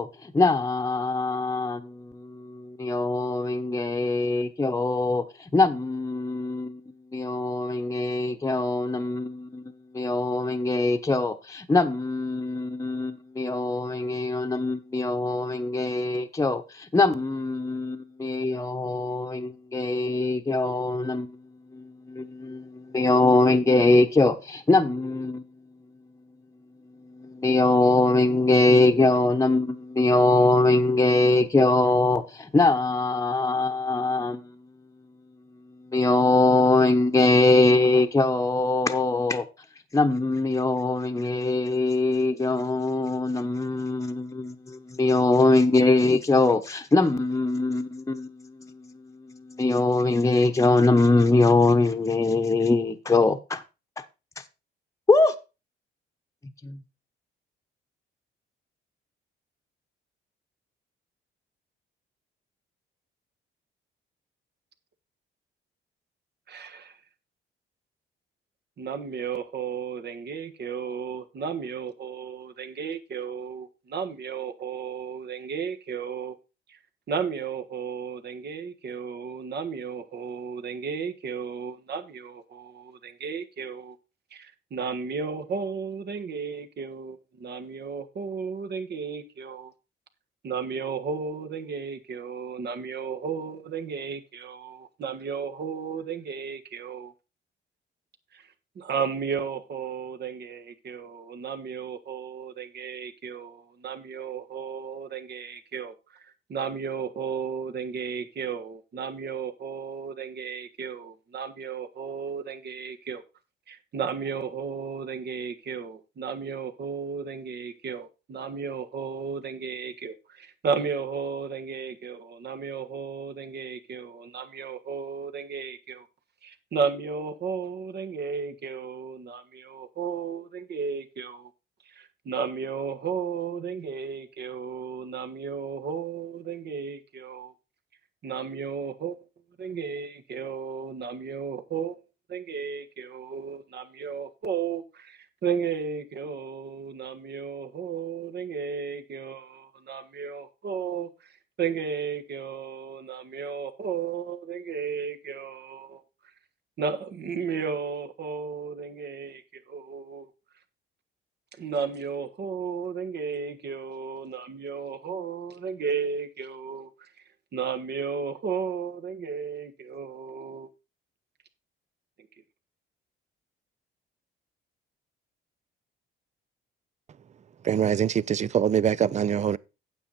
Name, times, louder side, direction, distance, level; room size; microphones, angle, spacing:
voice 1, 0.0-25.8 26.8-34.7 35.5-39.5 39.9-53.6 54.0-54.1 54.4-54.5 55.1-55.3 56.6-56.8, left 2 dB, 15° left, 1.0 m, -23 dB
voice 2, 66.5-67.0 68.8-76.4 76.7-76.8 77.1-84.0 84.3-89.7 90.4-97.1 98.3-98.5 98.7-113.2 113.7-126.1 126.4-131.5 131.8-137.5 138.2-139.3 139.6-142.0 142.3-151.3 151.6-156.0 156.8-160.3 161.6-167.1 167.5-170.7, right 6 dB, 55° right, 1.5 m, -34 dB
voice 3, 177.6-179.6, right 8 dB, 35° right, 0.4 m, -24 dB
9.1 x 7.7 x 4.2 m
cardioid pair, 90°, 20 cm